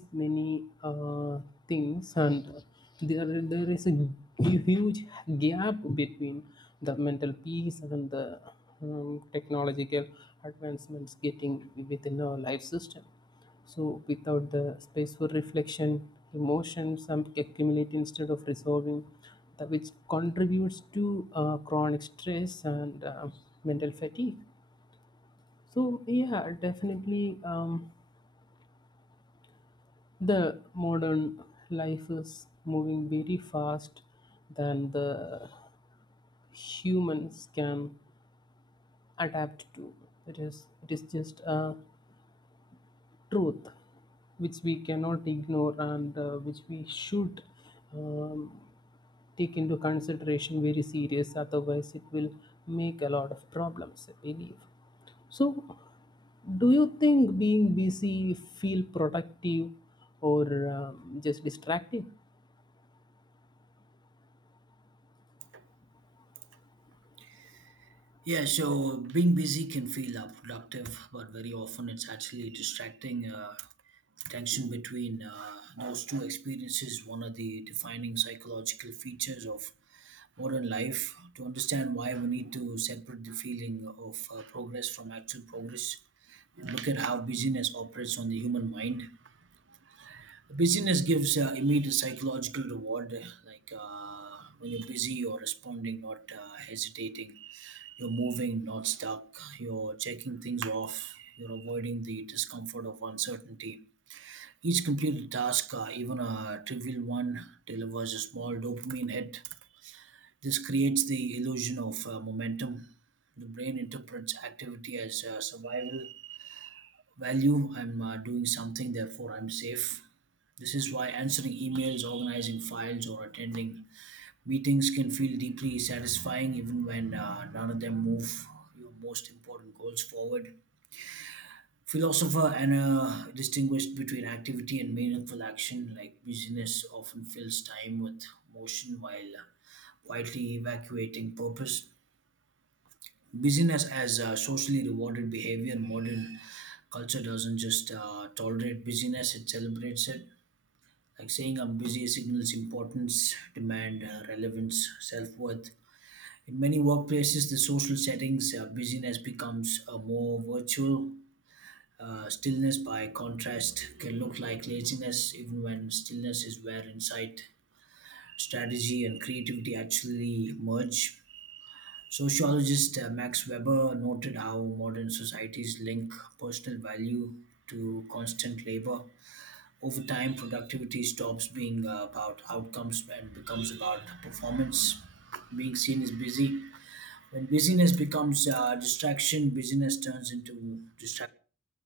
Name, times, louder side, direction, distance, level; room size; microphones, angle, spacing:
voice 1, 0.0-1.4 1.7-2.6 3.0-8.5 8.8-13.0 13.8-16.0 16.3-19.8 20.1-23.3 23.6-24.4 25.8-27.9 30.2-33.9 34.6-35.7 36.5-37.9 39.2-39.9 40.3-40.6 40.9-41.8 43.3-43.7 44.4-47.4 47.9-48.7 49.4-52.3 52.7-54.6 55.3-55.8 56.4-59.7 60.2-62.1, left 1 dB, 25° left, 0.9 m, -31 dB
voice 2, 68.3-73.7 74.2-86.0 86.3-89.1 90.0-103.8 104.1-109.4 109.8-110.1 110.4-112.8 113.4-116.9 117.2-120.0 120.6-130.5 130.9-131.6 131.9-141.8 143.3-150.3 151.2-155.7 156.0-161.2 161.6-167.5 167.9-177.3 177.7-191.3, right 4 dB, 80° right, 1.0 m, -32 dB
20.5 x 9.7 x 6.6 m
head